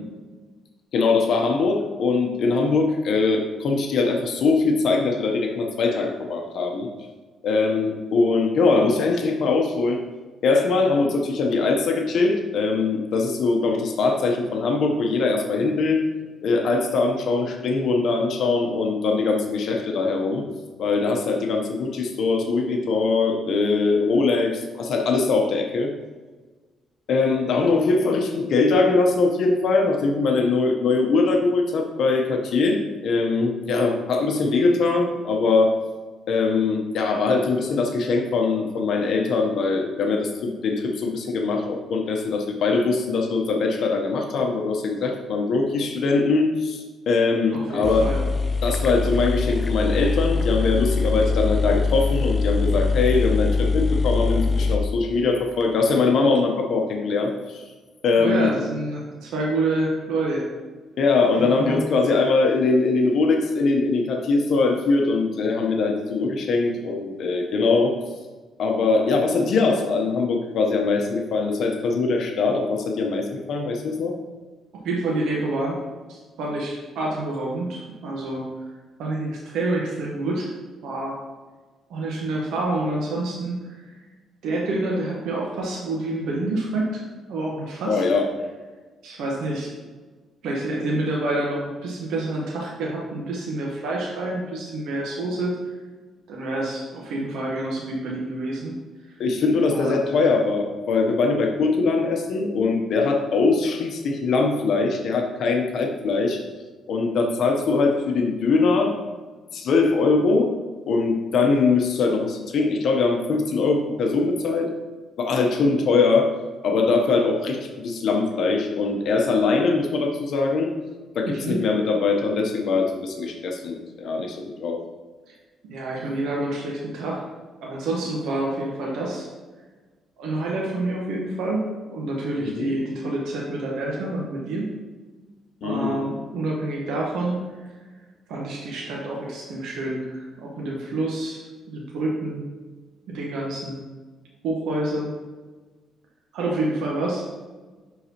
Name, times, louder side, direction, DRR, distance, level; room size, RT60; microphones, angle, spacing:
voice 1, 0.9-6.9 7.4-10.0 10.4-16.0 16.4-20.4 20.8-25.9 27.1-35.8 36.3-48.1 48.6-57.6 58.0-58.5 61.0-68.0 68.6-74.1 87.9-88.3 99.2-106.4 106.9-109.0 109.5-110.5 110.9-114.7 115.2-116.3 116.6-120.7 121.1-124.8 132.4-132.8 135.6-136.0, left 3 dB, 70° left, 2 dB, 0.8 m, -22 dB
sound 1, 47.5-47.6 47.8-55.7, left 4 dB, 30° left, 0.4 m, -23 dB
voice 2, 47.5-48.2 58.2-60.5 61.4-61.9 74.8-75.8 76.1-78.7 79.0-80.5 80.8-81.2 81.9-84.0 84.4-88.0 89.0-89.7 90.4-95.5 96.3-98.8 99.7-100.0 121.2-121.6 125.3-125.4 125.6-127.3 127.6-129.3 130.2-131.6 131.9-134.7 135.6-137.4 137.8-137.9 138.3-142.4 143.1-143.8 144.4-145.1 146.3-147.2, right 2 dB, 85° right, -3 dB, 1.1 m, -28 dB
9.3 x 4.0 x 2.9 m, 1.3 s
cardioid pair, 90°, 0 cm